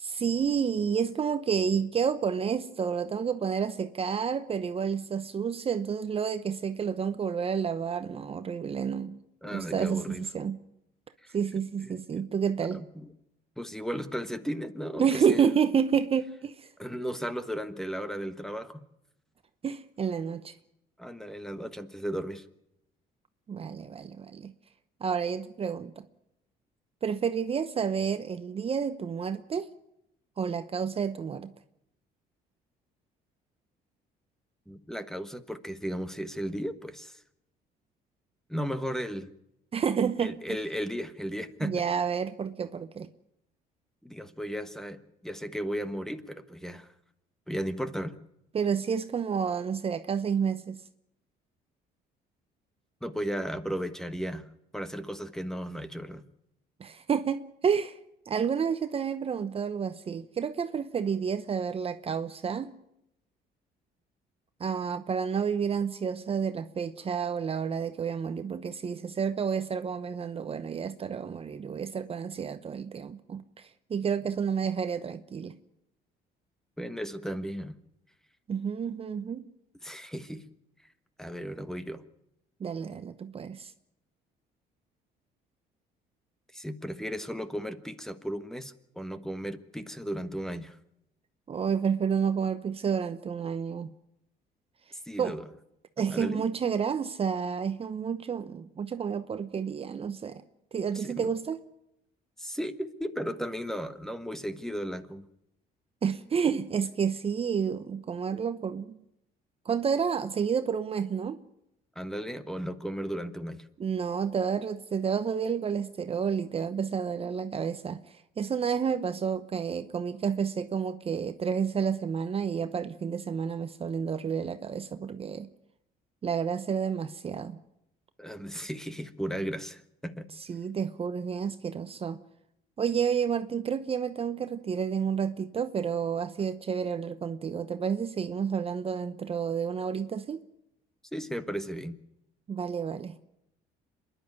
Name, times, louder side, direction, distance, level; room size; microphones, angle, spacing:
voice 1, 0.0-9.2 9.4-10.6 11.3-12.8 15.0-16.7 19.6-20.5 23.5-24.5 25.0-26.1 27.0-29.7 30.4-31.5 39.7-40.4 41.6-43.1 48.5-50.8 56.8-58.0 58.3-62.7 64.6-75.6 78.5-79.4 82.6-83.7 91.5-93.9 95.2-95.4 96.0-100.4 100.7-101.6 106.0-109.0 109.6-111.4 113.8-118.0 118.4-125.5 126.2-127.6 130.5-132.2 132.8-140.4 142.5-143.2, right 7 dB, 35° right, 0.9 m, -30 dB
voice 2, 9.4-10.2 11.2-12.2 12.7-13.1 13.6-15.4 16.8-18.8 21.0-22.4 34.7-37.2 38.5-39.3 40.2-41.8 44.0-46.9 47.5-48.2 53.0-56.3 76.8-77.8 79.8-80.4 81.2-82.0 86.5-90.8 94.9-95.5 96.1-96.4 100.9-101.3 102.4-105.2 111.9-113.7 128.2-130.3 141.1-142.0, equal, 5° left, 1.3 m, -35 dB
26.5 x 11.0 x 9.5 m
cardioid pair, 110°, 17 cm